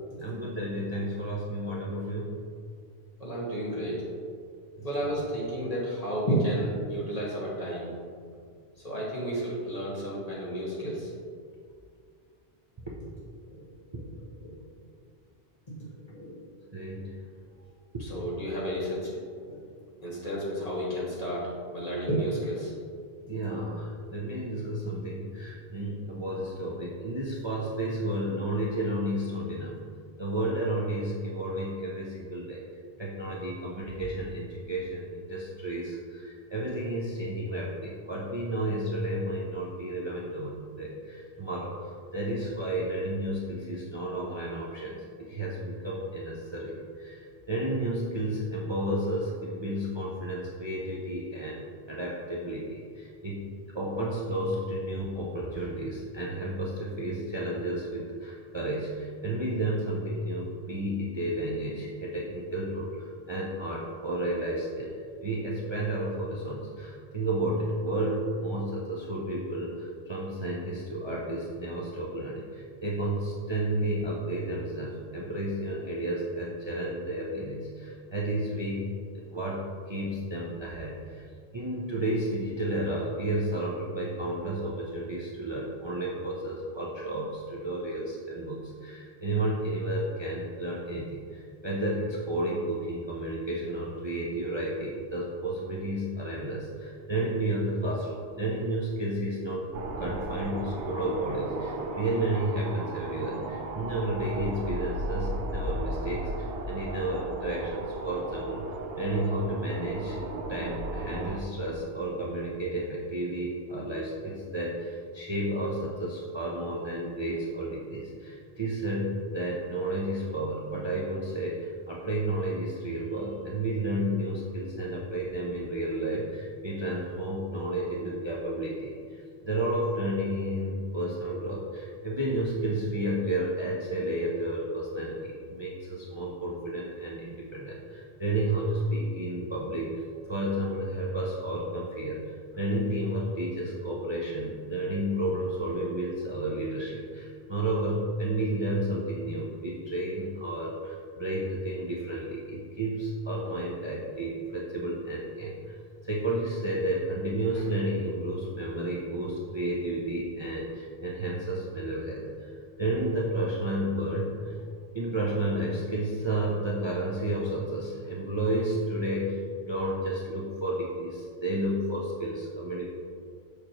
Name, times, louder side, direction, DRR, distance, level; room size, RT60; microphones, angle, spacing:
voice 1, 0.2-2.4 4.8-4.9 13.9-14.0 16.7-17.2 17.9-18.0 23.3-29.8 30.2-32.6 33.0-53.5 53.7-81.2 81.5-99.6 100.0-108.6 108.9-110.2 110.5-139.9 140.3-155.8 156.0-164.6 164.9-172.8, right 1 dB, 30° right, -5 dB, 0.6 m, -32 dB
voice 2, 3.2-4.0 4.8-7.9 8.8-11.1 13.5-14.1 14.4-14.6 16.1-16.4 16.9-17.1 18.0-19.2 19.4-19.6 20.0-22.7, right 1 dB, 35° left, -7 dB, 1.7 m, -32 dB
sound 1, 99.7-111.4, right 1 dB, 65° right, 0.8 m, -36 dB
6.6 x 6.4 x 2.9 m, 2.1 s
omnidirectional pair, 1.1 m